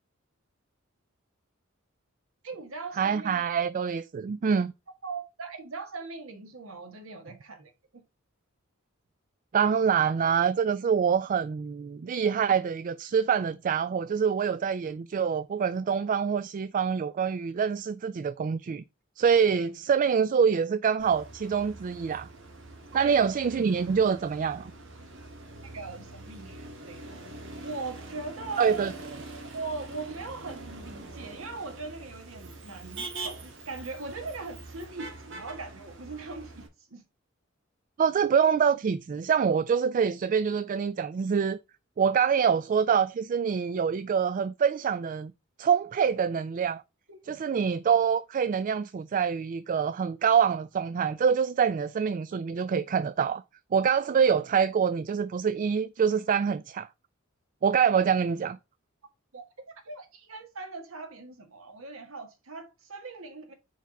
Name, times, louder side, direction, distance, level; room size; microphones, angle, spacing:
voice 1, 2.4-3.4 5.0-8.0 22.9-23.3 25.7-27.2 27.6-28.9 29.5-37.0 47.1-47.4 59.3-63.5, right 3 dB, 90° right, 1.6 m, -40 dB
voice 2, 3.0-4.7 9.5-18.8 19.2-22.3 22.9-24.7 28.6-28.9 38.0-41.6 42.0-45.3 45.6-46.8 47.3-53.4 53.7-56.9 57.6-58.6, right 7 dB, 40° right, 0.3 m, -25 dB
Motor vehicle (road), 21.0-36.7, right 2 dB, 65° right, 1.8 m, -44 dB
4.6 x 4.6 x 5.7 m
head